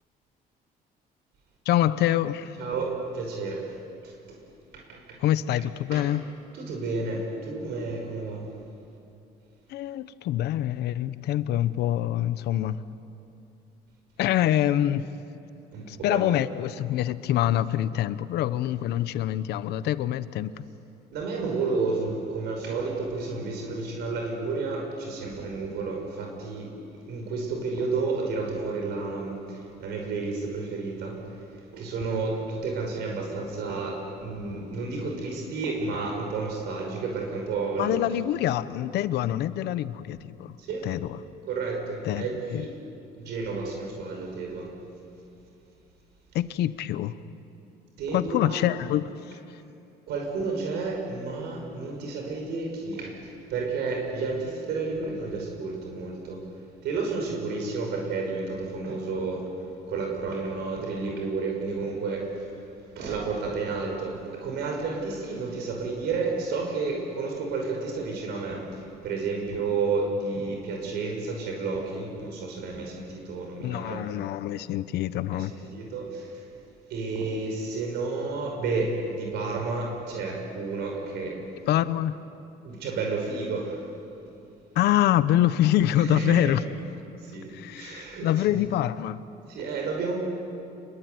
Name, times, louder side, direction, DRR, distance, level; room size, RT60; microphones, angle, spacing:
voice 1, 1.6-2.6 5.2-6.2 9.7-12.8 14.2-15.1 15.9-20.6 37.8-40.6 40.8-41.2 42.0-42.6 46.3-47.1 48.1-49.1 73.6-75.5 81.7-82.1 84.7-86.6 87.5-89.2, left 12 dB, 75° left, 14 dB, 1.0 m, -25 dB
voice 2, 2.6-3.7 4.0-4.1 4.7-5.2 5.9-6.1 6.6-8.5 15.7-16.3 21.1-26.7 27.1-31.2 31.7-37.9 40.7-40.8 41.5-42.7 43.2-44.7 48.0-48.6 50.1-53.1 53.5-56.4 56.8-59.5 59.9-62.3 63.0-68.7 69.0-74.0 75.3-76.3 76.9-81.4 82.6-83.8 86.0-86.5 87.2-88.3 89.5-90.2, right 4 dB, 80° right, 1 dB, 5.7 m, -31 dB
28.5 x 22.0 x 9.5 m, 2.7 s
cardioid pair, 110°, 17 cm